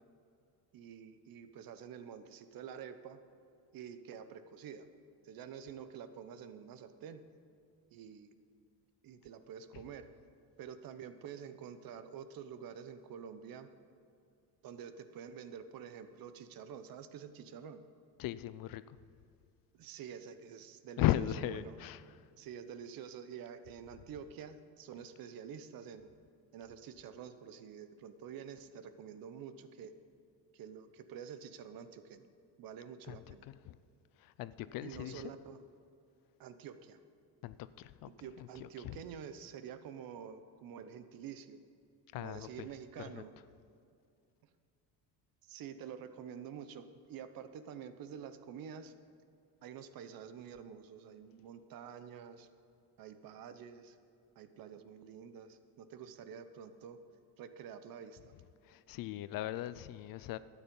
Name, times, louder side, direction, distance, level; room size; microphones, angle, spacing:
voice 1, 0.7-3.2 3.7-4.9 5.2-7.2 7.9-8.3 9.0-10.1 10.6-13.7 14.6-17.8 19.7-21.9 22.4-26.1 26.5-29.9 30.5-32.3 32.6-33.4 34.8-35.6 36.4-37.0 38.1-41.6 42.2-43.3 45.4-48.9 49.6-52.5 53.0-54.0 54.4-57.0 57.4-58.3, right 8 dB, 55° right, 0.9 m, -48 dB
voice 2, 18.2-19.0 21.0-22.2 33.1-33.8 34.2-35.3 37.4-38.1 38.4-39.0 42.1-42.7 43.0-43.2 58.6-60.4, left 14 dB, 55° left, 0.5 m, -38 dB
12.5 x 9.3 x 5.4 m
cardioid pair, 140°, 40 cm